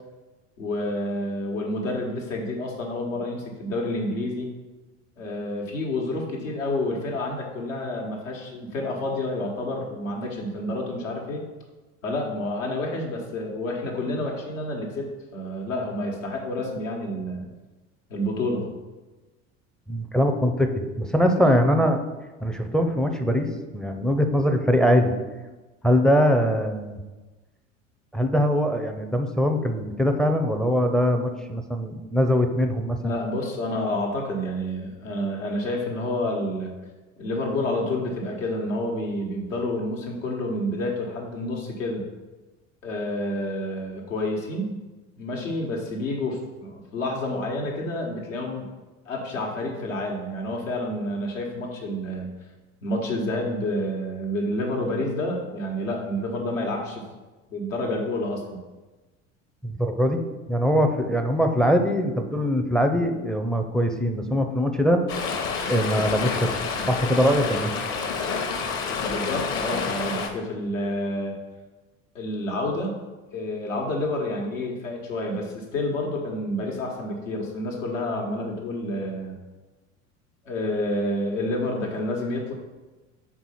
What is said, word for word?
و- والمدرب لسه جديد اصلا، اول مره يمسك في الدوري الانجليزي. آه، في وظروف كتير قوي، والفرقه عندك كلها ما فيهاش، فرقه فاضيه يعتبر، وما عندكش ديفندرات ومش عارف ايه. فلا، ما انا وحش بس، واحنا كلنا وحشين، انا اللي كسبت، فلا هم يستحقوا رسمي يعني ال- البطوله. كلامك منطقي، بس انا اصلا يعني انا انا شفتهم في ماتش باريس، يعني من وجهة نظري الفريق عادي. هل ده هل ده هو يعني ده مستواهم كان كده فعلا، ولا هو ده ماتش مثلا نزوت منهم مثلا؟ لا بص، انا اعتقد يعني، انا انا شايف ان هو ال- ليفربول على طول بتبقى كده، ان هو بي- بيفضلوا الموسم كله من بدايته لحد النص كده آه كويسين، ماشي، بس بيجوا في في لحظة معينة كده بتلاقيهم أبشع فريق في العالم. يعني هو فعلا، أنا شايف ماتش ال- الماتش الذهاب آه، بين الليفر وباريس ده، يعني لا، الليفر ده ما يلعبش في الدرجة الأولى أصلا. الدرجه دي؟ يعني هو في يعني هم في العادي، انت بتقول في العادي هم كويسين، بس هم في الماتش ده إيه، ما لعبوش حلو. صح كده رايك ولا ايه؟ بالظبط اه، بس في ال- العودة آه، العودة الليفر يعني ايه فاقت شوية، بس ستيل برضو كان باريس أحسن بكتير. أصل الناس كلها عمالة بتقول آه، آه، الليفر ده كان لازم يطلع،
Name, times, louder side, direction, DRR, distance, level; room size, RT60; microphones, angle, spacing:
voice 1, 0.6-4.5 5.2-11.4 12.0-15.1 15.3-17.5 18.1-18.7 33.0-36.8 37.2-42.0 42.8-44.8 45.2-48.7 49.1-52.4 52.8-57.1 57.5-58.6 69.0-71.4 72.1-73.0 73.3-79.4 80.4-82.5, left 1 dB, 80° left, 0 dB, 1.3 m, -29 dB
voice 2, 19.9-20.7 21.0-22.0 22.4-25.1 25.8-27.0 28.1-33.1 59.6-60.2 60.5-65.0 65.7-66.5 66.9-67.7, equal, ahead, 5 dB, 0.4 m, -22 dB
Stream, 65.1-70.3, left 5 dB, 40° left, 0.9 m, -28 dB
4.7 x 3.7 x 5.6 m, 1.2 s
hypercardioid pair, 75°, 39 cm